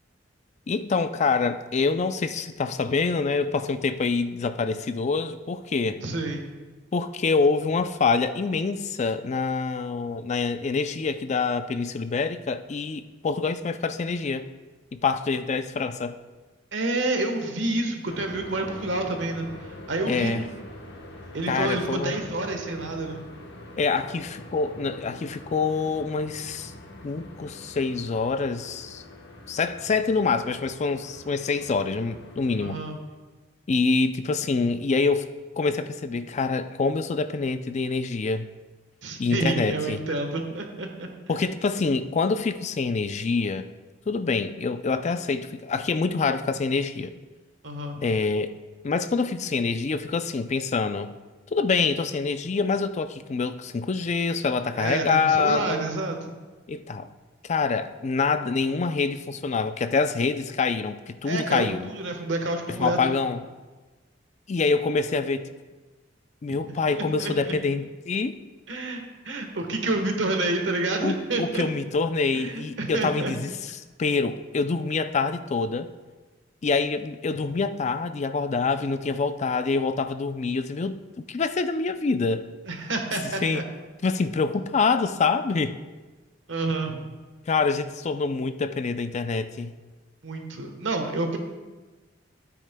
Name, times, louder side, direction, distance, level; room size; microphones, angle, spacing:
voice 1, 0.7-6.0 6.9-14.4 14.9-16.2 20.1-20.5 21.5-22.3 23.8-26.7 27.0-29.0 29.5-32.8 33.7-35.3 35.6-38.5 39.2-40.0 41.3-43.7 44.1-47.1 48.0-48.5 48.8-51.1 51.5-55.8 56.7-57.1 57.5-61.9 62.7-63.4 64.5-65.5 66.4-68.4 71.0-73.5 74.0-75.9 76.6-81.0 81.3-82.5 83.4-83.6 84.0-85.8 87.5-89.8, left 4 dB, 40° left, 0.4 m, -26 dB
voice 2, 6.0-6.5 16.7-20.3 21.3-23.2 32.6-33.0 39.0-41.1 47.6-48.0 54.7-56.3 61.2-63.2 67.0-67.5 68.7-71.6 72.3-73.3 82.7-83.6 86.5-87.0 90.2-91.4, right 2 dB, 85° right, 1.2 m, -29 dB
sound 1, 18.1-32.7, left 1 dB, 60° left, 1.1 m, -44 dB
13.0 x 8.5 x 2.2 m
head